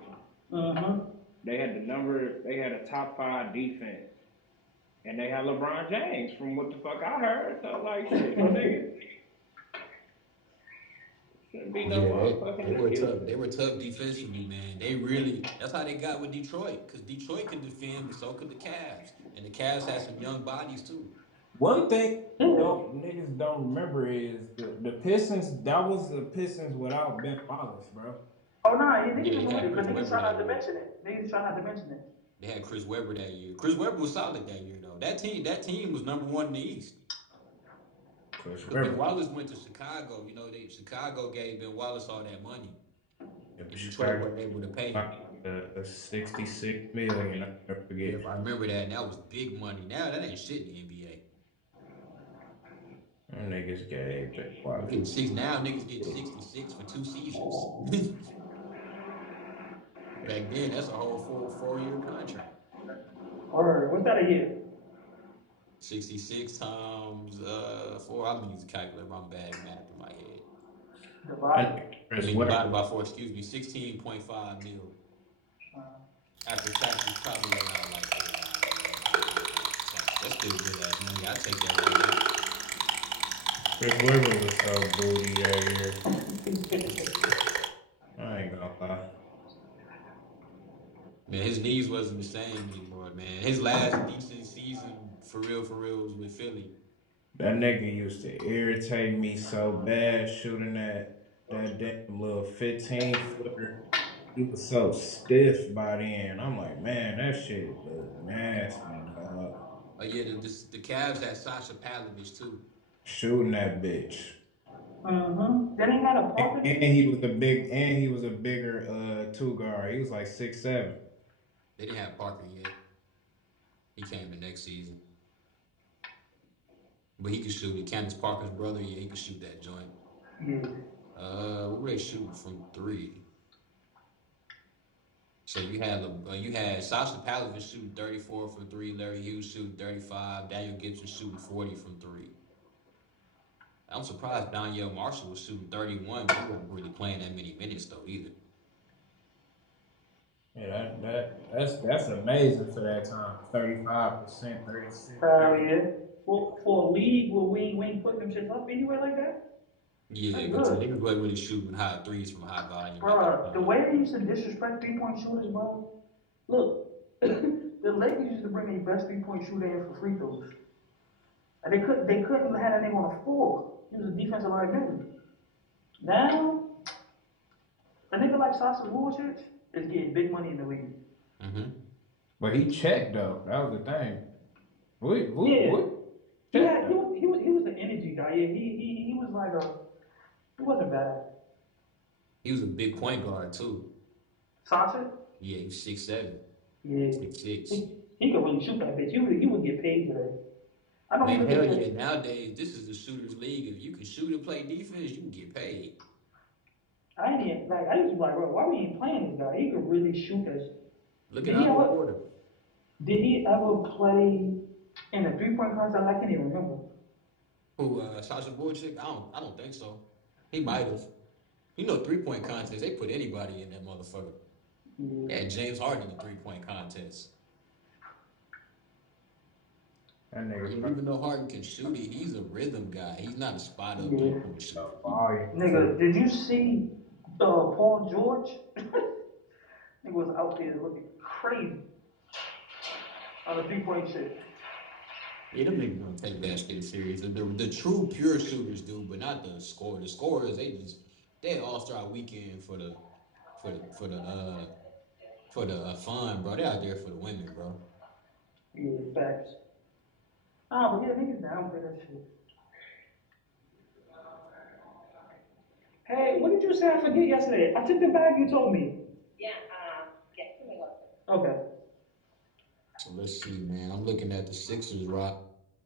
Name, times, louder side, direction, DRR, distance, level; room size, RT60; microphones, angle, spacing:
voice 1, 0.5-1.0 6.9-7.0 8.0-8.7 9.7-9.8 10.7-10.8 11.7-11.8 18.1-18.2 19.8-19.9 22.4-22.7 28.6-32.0 37.7-37.8 43.2-43.3 46.2-46.5 47.1-47.4 51.8-52.9 54.1-54.7 56.2-57.8 58.5-62.3 62.7-64.6 65.2-65.3 69.5-69.8 71.2-71.7 75.7-76.0 82.4-83.2 83.6-83.8 86.0-87.3 88.3-88.8 89.4-89.5 89.8-91.1 92.5-92.6 93.7-94.0 94.8-94.9 101.5-101.6 103.0-103.5 103.9-104.4 106.5-106.9 107.8-109.9 114.7-116.9 130.2-130.8 131.3-131.4 146.3-146.5 150.8-150.9 154.6-155.8 156.3-159.3 160.3-160.8 163.0-165.8 166.5-166.7 167.2-167.5 167.8-170.4 171.6-173.6 173.9-175.0 176.0-176.6 178.1-179.3 179.7-180.9 185.4-185.7 186.5-189.7 190.6-191.2 194.7-195.0 196.8-197.2 197.7-197.8 198.2-200.3 201.1-201.8 207.2-210.6 211.4-211.9 213.0-214.5 215.1-216.8 225.0-225.3 228.0-228.1 230.6-230.7 234.0-234.3 235.0-235.1 235.5-236.8 237.4-239.0 239.8-240.9 241.2-241.8 242.3-245.6 254.2-254.3 255.2-255.3 258.7-259.3 260.7-262.2 262.7-262.9 264.1-265.2 266.1-268.9 269.4-270.1 270.4-270.9 271.3-271.6, left 2 dB, 55° left, 0 dB, 2.3 m, -28 dB
voice 2, 1.4-4.0 5.0-8.8 11.5-13.1 21.6-22.1 22.6-28.2 38.4-38.9 43.6-44.2 44.9-45.0 45.4-47.5 47.9-48.1 53.3-54.3 54.6-54.9 56.0-56.1 60.2-60.3 71.6-71.7 72.1-72.5 83.8-86.0 88.2-89.1 97.4-101.0 101.5-103.2 103.6-103.7 104.4-109.5 113.1-114.3 116.6-120.9 150.5-155.5 182.4-184.2 185.0-185.8 186.5-186.9 230.3-230.7 234.8-235.5 235.7-235.9, equal, 15° left, 3 dB, 0.7 m, -30 dB
voice 3, 11.8-12.4 12.6-19.0 19.3-21.1 29.2-30.6 32.4-36.9 38.7-42.7 43.7-45.1 48.0-51.2 54.8-58.3 60.2-62.5 65.8-70.4 72.2-74.9 76.4-82.2 86.8-87.4 91.3-96.7 110.0-112.6 121.8-122.7 124.0-125.0 127.2-129.9 131.1-133.2 135.5-142.3 143.9-148.3 160.1-163.7 181.4-181.7 192.4-193.8 195.4-196.4 197.3-197.8 201.2-205.9 211.3-212.1 217.8-220.0 220.5-221.0 221.8-224.3 225.3-227.3 230.6-234.9 245.5-251.0 251.4-252.9 253.6-254.7 255.5-257.7 273.0-275.3, right 3 dB, 65° right, 4 dB, 1.1 m, -34 dB
sound 1, 76.4-87.7, right 7 dB, 40° right, 1.2 m, -30 dB
7.1 x 5.2 x 4.0 m, 0.72 s
cardioid pair, 160°, 50 cm